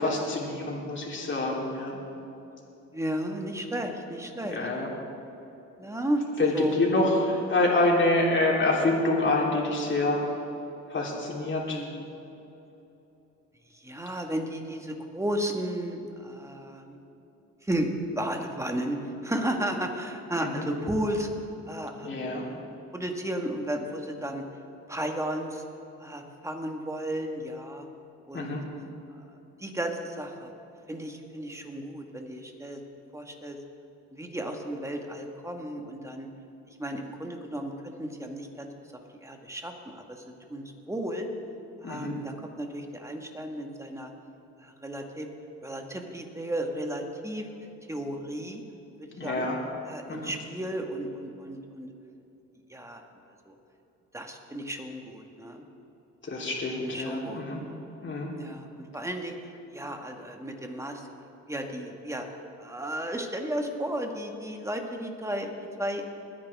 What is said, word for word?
faszinierend, muss ich sagen, ja. Ja, nicht schlecht, nicht schlecht. Ja. Ja, Fällt so. dir noch ei eine, ähm, Erfindung ein, die dich sehr fasziniert? Ja, wenn die diese großen, ähm, Badewannen, Mhm. also Pools, äh, Ja. ähm, produzieren und dann wo sie dann Pythons, äh, fangen wollen, ja. Und, Mhm. äh, die ganze Sache finde ich finde ich schon gut, wenn du dir stellst vorstellst, wie die aus dem Weltall kommen und dann ich meine, im Grunde genommen könnten sie ja nicht ganz bis auf die Erde schaffen, aber sie tun's wohl. Mhm. Ähm, da kommt natürlich der Einstein mit seiner, äh, Relativ Relativity The Relativtheorie wird dann, Ja. äh, ins Mhm. Spiel und und und und ja, also, das finde ich schon gut, ne? Das Finde stimmt, ich schon ja. gut. Mhm. Mhm. Ja, und vor allen Dingen, ja, also, äh, mit dem Musk, wie er die wie er äh, stell dir das vor, die die Leute, die drei die zwei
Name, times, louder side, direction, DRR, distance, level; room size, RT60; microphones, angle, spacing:
voice 1, 0.0-2.0 4.5-4.9 6.4-10.2 10.9-11.8 20.4-20.7 22.0-22.4 28.3-28.6 41.8-42.2 49.2-49.6 50.1-50.3 56.2-57.6 58.0-58.3, left 2 dB, 40° left, -3 dB, 3.5 m, -26 dB
voice 2, 2.9-4.6 5.8-6.2 6.5-6.8 11.6-12.0 13.7-17.0 17.6-17.9 18.1-21.3 21.7-22.2 22.7-24.4 24.9-25.6 26.0-27.8 28.3-28.6 29.1-29.3 29.6-30.5 30.9-32.8 33.1-33.6 34.1-36.3 36.8-38.7 39.2-40.2 40.5-41.3 41.8-44.1 44.6-45.3 45.6-47.5 47.9-48.6 49.2-49.5 49.9-51.9 52.7-53.0 53.5-53.6 54.1-55.6 56.8-57.4 58.4-59.4 59.7-61.1 61.5-62.3 62.6-65.5 65.8-66.0, right 1 dB, 10° right, 3 dB, 1.7 m, -33 dB
21.0 x 9.9 x 3.6 m, 3.0 s
cardioid pair, 90°, 30 cm